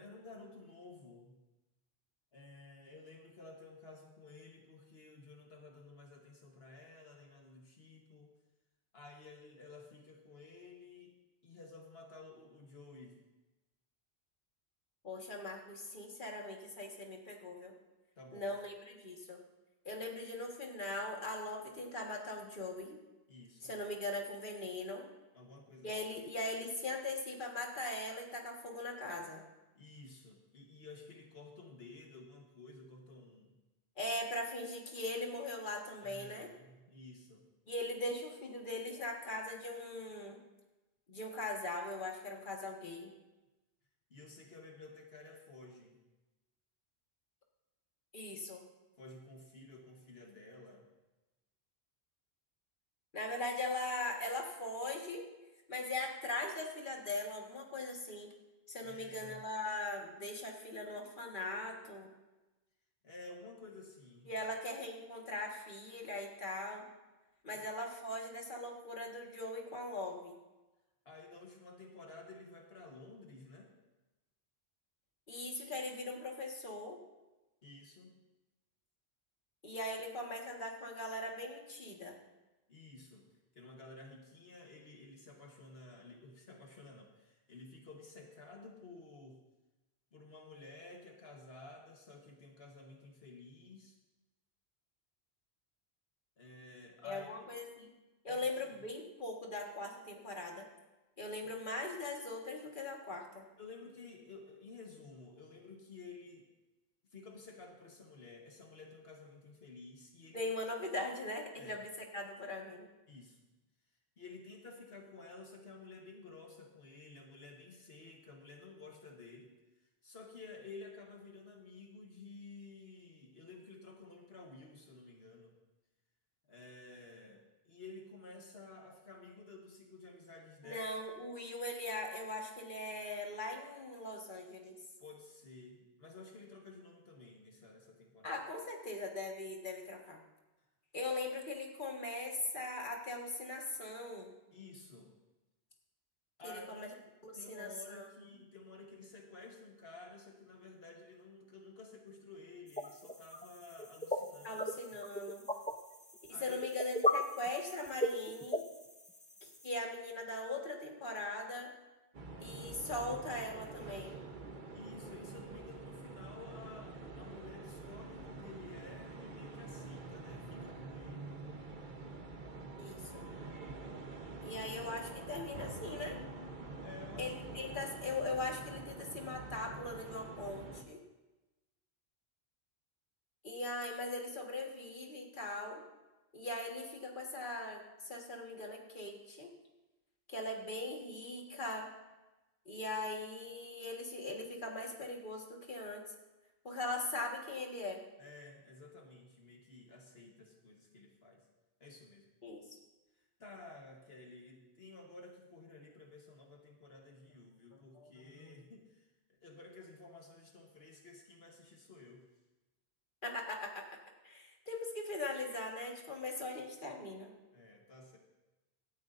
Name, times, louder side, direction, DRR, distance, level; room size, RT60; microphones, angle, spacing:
voice 1, 0.0-1.4 2.3-8.3 8.9-11.2 11.4-13.2 18.2-18.5 23.3-23.7 25.3-26.0 29.7-33.5 36.0-37.5 44.1-46.0 49.0-50.9 58.8-59.4 63.0-64.5 67.5-67.7 71.0-73.7 77.6-78.2 82.7-89.4 90.1-94.0 96.4-97.5 98.3-98.5 101.4-101.5 103.6-106.4 107.1-110.4 111.5-111.8 113.1-113.4 114.2-119.5 120.0-125.6 126.4-130.9 135.0-138.4 144.5-145.1 146.4-146.9 147.3-154.7 156.3-156.6 164.7-171.4 176.8-177.7 198.2-201.5 201.8-202.3 203.1-212.3 217.5-218.2, left 3 dB, 70° left, 1 dB, 1.6 m, -53 dB
voice 2, 15.0-17.7 18.3-19.4 19.9-23.0 23.6-25.1 25.8-29.4 34.0-36.5 37.7-40.4 41.1-43.1 48.1-48.6 53.1-55.2 55.7-58.3 58.7-62.1 64.3-66.8 67.4-70.4 75.3-77.0 79.6-82.2 97.0-97.9 98.2-100.7 101.2-103.4 110.3-112.9 130.6-134.8 138.2-140.2 140.9-144.3 146.4-146.9 147.2-148.1 154.4-155.4 156.4-158.6 159.4-161.7 162.4-164.2 172.8-173.3 174.4-176.2 177.2-181.0 183.4-185.8 186.3-189.5 190.3-191.9 192.7-196.0 196.6-198.0 202.4-202.8 207.7-208.5 213.2-213.9 214.2-217.3, left 2 dB, 50° left, 1 dB, 1.8 m, -40 dB
sound 1, 152.7-159.7, left 1 dB, 10° left, 0.5 m, -37 dB
sound 2, 162.1-180.8, right 3 dB, 50° right, 1.2 m, -47 dB
17.5 x 12.5 x 2.6 m, 1.1 s
omnidirectional pair, 1.1 m